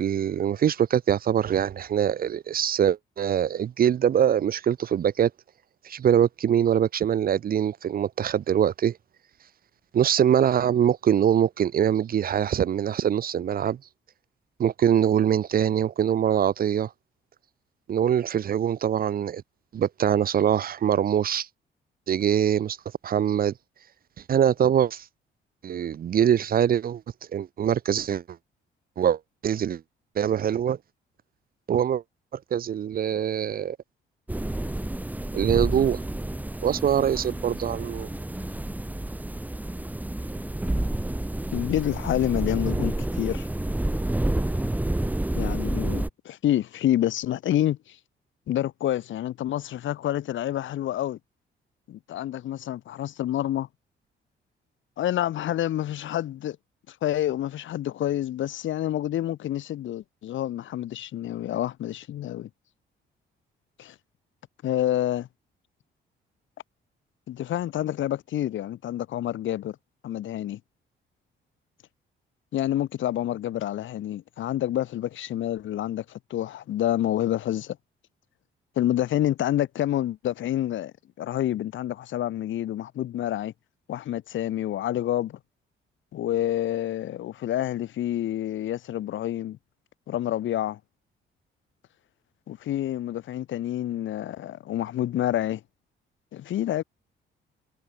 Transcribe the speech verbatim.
ما فيش باكات يعتبر، يعني إحنا السنة الجيل ده بقى مشكلته في الباكات، ما فيش ولا باك يمين ولا باك شمال اللي قاعدين في المنتخب دلوقتي. نص الملعب ممكن نقول ممكن إمام الجيل حاجة أحسن من أحسن نص الملعب، ممكن نقول من تاني، ممكن نقول مروان عطية. نقول في الهجوم طبعا الطب بتاعنا صلاح، مرموش، تريزيجيه، مصطفى محمد. أنا طبعا في الجيل الحالي دوت المركز الوحيد اللي لعبة حلوة هو مركز ال- الهجوم، وأسمع رئيس برضه عنه. الجيل الحالي مليان نجوم كتير، يعني في في بس محتاجين مدرب كويس. يعني انت مصر فيها كواليتي لعيبه حلوه قوي. انت عندك مثلا في حراسه المرمى، اي نعم حاليا مفيش حد فايق ومفيش حد كويس، بس يعني موجودين ممكن يسدوا، زي هو محمد الشناوي او احمد الشناوي. آه في الدفاع انت عندك لعيبه كتير، يعني انت عندك عمر جابر، محمد هاني، يعني ممكن تلعب عمر جابر على هاني. عندك بقى في الباك الشمال اللي عندك فتوح، ده موهبه فذة. في المدافعين انت عندك كام مدافعين رهيب، انت عندك حسام عبد المجيد ومحمود مرعي واحمد سامي وعلي جابر و... وفي الاهلي في ياسر ابراهيم ورامي ربيعه، وفي مدافعين تانيين آه، ومحمود مرعي، في لعيبه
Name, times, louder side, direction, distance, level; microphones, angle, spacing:
voice 1, 0.0-5.3 5.8-8.9 9.9-13.8 14.6-16.9 17.9-19.4 19.7-21.5 22.1-22.8 23.0-23.5 24.3-25.0 25.6-27.0 27.3-28.2 29.0-29.8 30.2-30.8 31.7-32.0 32.5-33.8 35.3-36.0 36.6-38.1, right 9 dB, 45° right, 0.6 m, -23 dB
sound 1, 34.3-46.1, right 1 dB, 10° right, 1.9 m, -29 dB
voice 2, 41.5-43.5 45.3-48.0 48.5-51.2 51.9-53.7 55.0-56.6 56.9-62.5 63.8-63.9 64.6-65.3 67.3-69.8 70.0-70.6 72.5-77.8 78.8-83.5 83.9-85.4 86.1-89.6 90.1-90.8 92.5-95.6 96.3-96.8, left 12 dB, 75° left, 2.3 m, -28 dB
cardioid pair, 90°, 20 cm